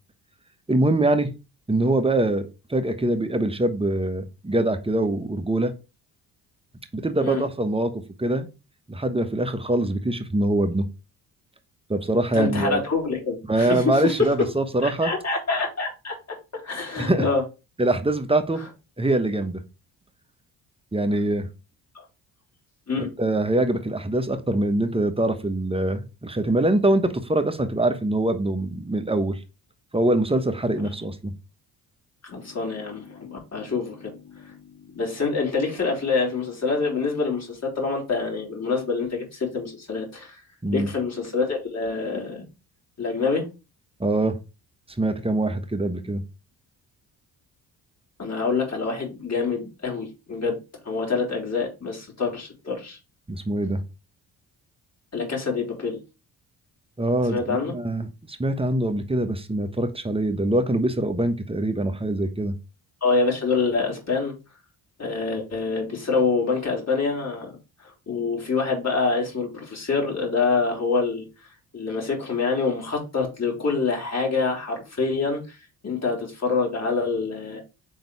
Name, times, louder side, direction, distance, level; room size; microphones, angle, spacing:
voice 1, 0.7-1.3 1.7-5.7 6.9-8.5 8.9-10.9 11.9-12.8 13.5-15.1 17.0-17.3 17.8-18.6 19.0-19.6 20.9-21.5 23.0-29.4 29.9-31.3 40.6-40.9 44.0-44.4 45.0-46.2 53.3-53.8 57.0-58.1 58.4-62.5, right 1 dB, 15° right, 1.1 m, -23 dB
voice 2, 12.3-14.5 14.8-16.2 16.5-17.4 22.0-22.1 22.9-23.1 32.2-40.4 40.7-42.4 43.0-43.5 48.2-50.6 50.9-53.0 55.1-56.0 57.3-57.7 63.0-64.3 65.0-67.6 67.8-71.3 71.7-75.6 75.8-77.6, left 4 dB, 35° left, 3.4 m, -26 dB
5.4 x 3.9 x 4.7 m
supercardioid pair, 60°, 44 cm